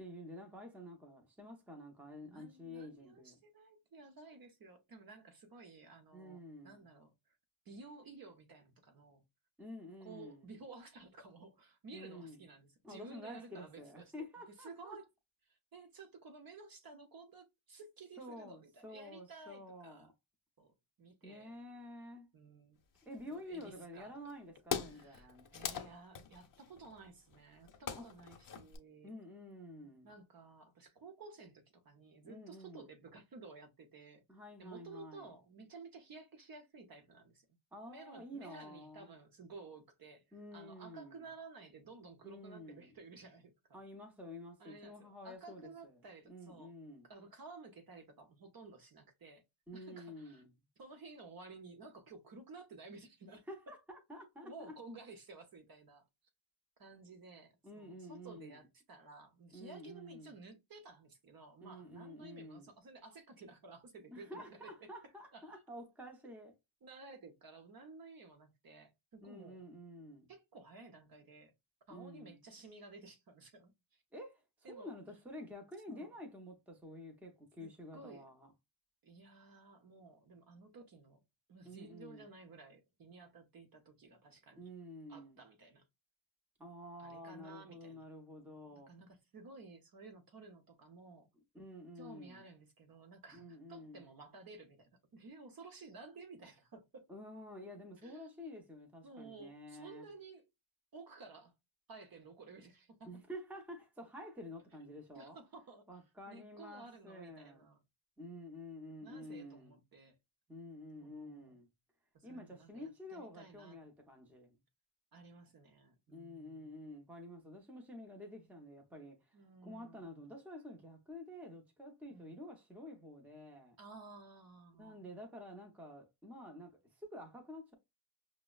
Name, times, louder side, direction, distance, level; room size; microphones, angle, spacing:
voice 1, 0.0-3.4 6.1-6.8 9.6-10.5 11.9-12.4 12.8-15.0 18.2-20.1 21.2-22.3 23.1-25.5 28.0-28.1 29.0-30.1 32.2-32.9 34.3-35.3 37.7-39.1 40.3-41.2 42.2-42.9 43.7-47.1 49.7-50.5 53.2-54.7 57.6-58.6 59.5-60.4 61.6-62.7 64.1-66.5 69.2-70.3 71.9-72.4 74.1-78.5 81.6-82.2 84.6-85.4 86.6-88.9 91.5-92.4 93.3-94.1 97.1-100.1 103.1-105.4 105.9-107.6 108.2-109.7 110.5-111.7 112.2-114.6 116.1-119.4 119.6-123.8 124.8-127.7, left 1 dB, 5° right, 0.5 m, -50 dB
voice 2, 2.2-7.4 7.7-9.2 10.0-14.1 14.6-15.1 15.4-20.1 20.6-20.7 21.0-21.5 22.3-22.8 23.3-24.1 24.9-29.2 29.8-34.2 34.6-37.5 37.9-43.8 44.6-46.7 47.0-49.4 49.7-50.4 50.8-53.4 54.4-56.1 56.8-65.5 66.8-69.6 70.3-71.5 71.9-74.0 74.6-74.9 75.9-76.2 77.6-78.2 79.0-81.2 81.5-84.7 85.1-85.8 87.0-88.0 88.5-91.3 92.0-97.1 98.0-98.6 99.0-100.4 100.9-101.5 101.9-103.1 105.2-106.0 106.3-107.8 109.0-110.2 111.0-111.5 112.1-113.8 115.1-116.7 119.3-120.0 122.1-122.3 123.8-125.1, right 3 dB, 45° right, 0.7 m, -54 dB
sound 1, 23.0-23.7 24.3-24.4 24.6-28.8, left 8 dB, 40° left, 0.6 m, -43 dB
5.9 x 2.0 x 2.3 m
wide cardioid pair, 180°, 50 cm